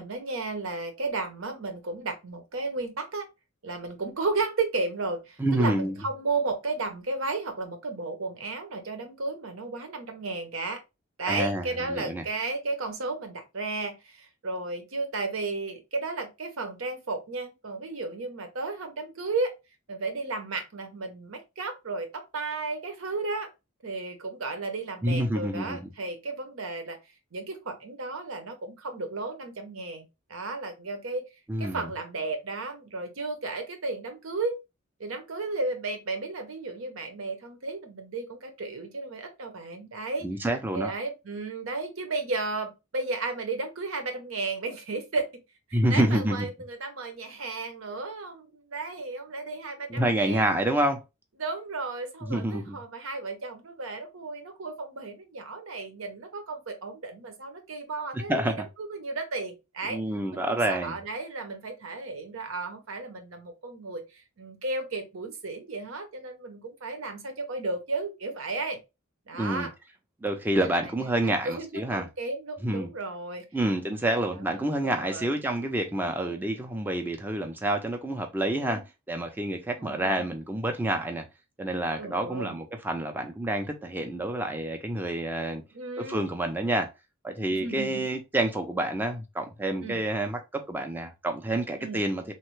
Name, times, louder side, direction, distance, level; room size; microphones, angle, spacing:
voice 1, 0.0-3.3 3.6-10.8 11.2-19.5 19.9-23.5 23.8-27.0 27.3-31.3 31.6-34.6 35.0-40.3 40.7-45.3 45.9-50.5 51.4-60.0 60.3-64.0 64.4-68.8 69.3-69.7 70.6-73.5 74.2-75.3 76.0-76.4 78.5-78.8 79.7-80.3 81.9-82.6 85.7-86.3 87.5-88.0 89.8-90.0 91.8-92.0, right 3 dB, 85° right, 0.8 m, -34 dB
voice 2, 5.4-5.9 11.3-12.2 25.0-25.8 31.5-31.9 40.2-40.9 45.7-46.5 49.9-51.0 52.2-52.8 58.1-58.5 59.9-61.0 69.4-69.7 70.2-72.1 72.6-72.9 73.5-78.8 79.1-81.3 81.6-85.6 86.0-86.9 87.2-92.2, right 1 dB, 10° right, 0.4 m, -28 dB
3.1 x 2.1 x 3.0 m
head